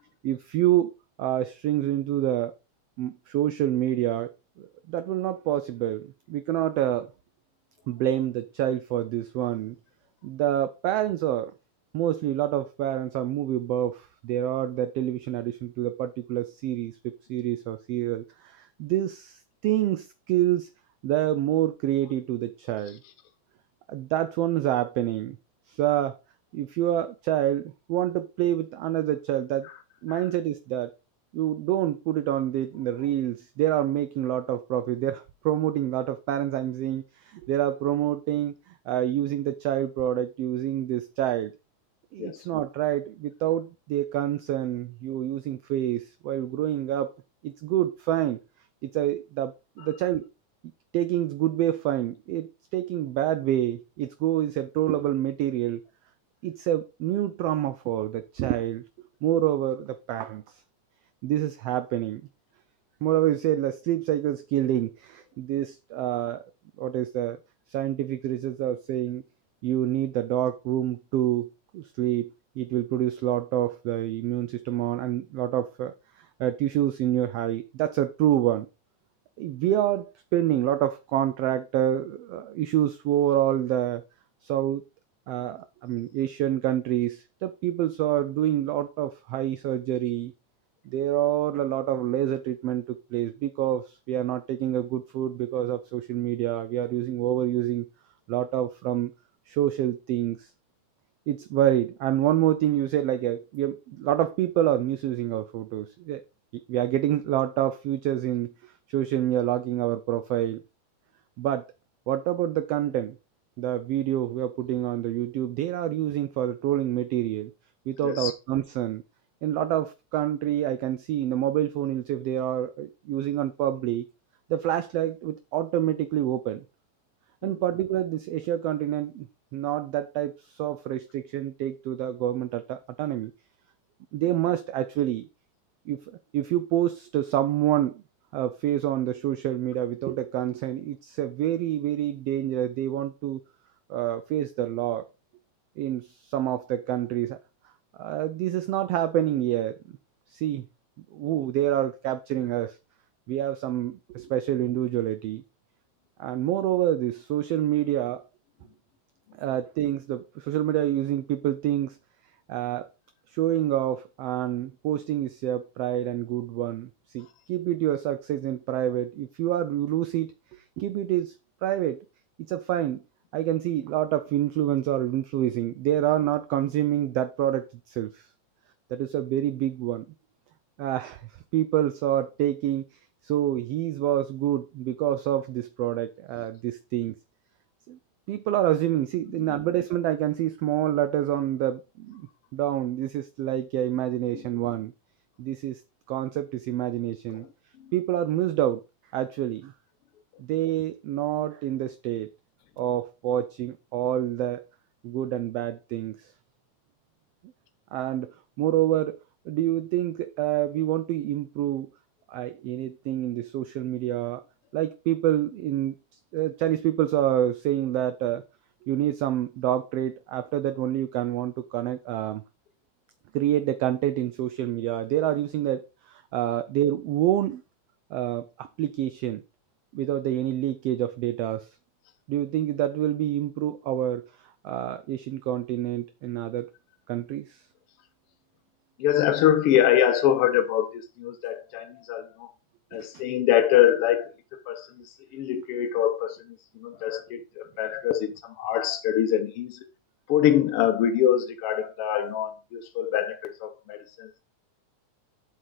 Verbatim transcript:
If you uh, strings into the mm, social media, that will not possible. We cannot uh, blame the child for this one. The parents are mostly, a lot of parents are movie buff. There are the television addition to the particular series, web series or serial. This thing skills the more creative to the child. That's one is happening. So if you are child want to play with another child, that mindset is that you don't put it on the, in the reels. They are making lot of profit. They're promoting lot of parents, I'm seeing they are promoting uh, using the child product, using this child. It's Yes. not right without their concern. You using face while growing up, it's good, fine. It's a the the child taking its good way, fine. It's taking bad way, it's go is a trollable material. It's a new trauma for the child, moreover the parents. This is happening. Moreover, you said the sleep cycle is killing. This uh, what is the scientific research are saying, you need the dark room to sleep. It will produce lot of the immune system on and lot of uh, uh, tissues in your eye. That's a true one. We are spending a lot of contractor uh, issues overall the south, uh, I mean Asian countries. The peoples are doing lot of high surgery. There are a lot of laser treatment took place because we are not taking a good food. Because of social media, we are using overusing lot of from social things. It's worried. And one more thing you said, like a, we have, lot of people are misusing our photos. Yeah, we are getting lot of features in social media locking our profile. But what about the content, the video we are putting on the YouTube? They are using for trolling material without our Yes. consent. In lot of country I can see in the mobile phone itself, if they are uh, using on public, the flashlight would automatically open. In particular this Asia continent, not that types of restriction take to the government auto- autonomy. They must actually, if if you post to someone uh, face on the social media without a consent, it's a very very dangerous. They want to uh, face the law in some of the countries. Uh, this is not happening here. See, ooh, they are capturing us. We have some special individuality. And moreover this social media uh, things, the social media using people things, uh, showing off and posting is a pride and good one. See, keep it your success in private. If you are you lose it, keep it is private. It's a fine. I can see lot of influence or influencing, they are not consuming that product itself. That is a very big one. uh, People are taking, so he was good because of this product, uh, these things. So people are assuming, see in advertisement I can see small letters on the down, this is like a imagination one. This is concept is imagination. People are missed out actually. They not in the state of watching all the good and bad things. And moreover, do you think uh, we want to improve uh, anything in the social media? Like people in uh, Chinese people are saying that uh, you need some doctorate, after that only you can want to connect, um, create the content in social media. They are using that uh, their own uh, application without the, any leakage of data. Do you think that will be improve our uh, Asian continent in other countries? Yes, absolutely. I also heard about this news that Chinese are, you know, uh, saying that uh, like if a person is illiterate or person is, you know, just did a bachelor's in some art studies and he's putting uh, videos regarding the, you know, useful benefits of medicines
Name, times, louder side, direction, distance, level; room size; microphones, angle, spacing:
voice 1, 0.2-0.9 1.2-2.5 3.0-4.3 4.6-7.1 7.9-9.8 10.2-11.5 11.9-20.7 21.0-23.0 23.9-25.4 25.7-26.2 26.5-29.7 30.0-30.9 31.3-38.5 38.9-41.5 42.1-47.1 47.4-48.4 48.8-50.3 50.9-55.8 56.4-58.8 59.2-60.6 61.2-62.2 63.0-66.4 66.8-67.4 67.7-69.2 69.6-71.5 71.7-72.3 72.6-78.7 79.4-84.0 84.4-84.8 85.3-90.3 90.9-97.9 98.3-99.1 99.5-100.5 101.3-106.2 106.5-110.6 111.4-111.7 112.1-113.2 113.6-117.5 117.9-119.0 119.4-124.1 124.5-126.6 127.4-129.3 129.5-133.3 134.1-135.3 135.9-136.0 136.3-138.0 138.3-143.4 143.9-145.1 145.8-147.4 148.0-149.8 150.3-150.7 151.1-152.8 153.3-155.4 156.2-158.2 159.4-162.0 162.5-162.9 163.3-170.3 170.8-171.3 171.6-172.0 172.4-173.0 173.3-178.3 178.9-180.0 180.8-181.2 181.5-182.9 183.2-187.2 187.9-188.0 188.3-192.3 192.5-194.9 195.4-195.8 196.1-197.4 197.9-198.8 199.1-199.7 200.4-202.3 202.8-204.6 205.0-206.3 207.9-208.3 208.6-209.2 209.5-211.9 212.3-214.4 214.7-215.9 216.3-218.4 218.9-222.4 223.3-227.6 228.1-229.4 229.9-231.7 232.3-234.3 234.6-236.7 237.1-237.6 242.9-243.1, right 12 dB, 90° right, 1.3 m, -27 dB
voice 2, 239.0-242.5 242.9-244.3 244.7-244.9 245.3-246.4 246.8-249.8 250.3-254.4, left 11 dB, 75° left, 1.3 m, -24 dB
7.7 x 6.5 x 3.9 m
omnidirectional pair, 3.4 m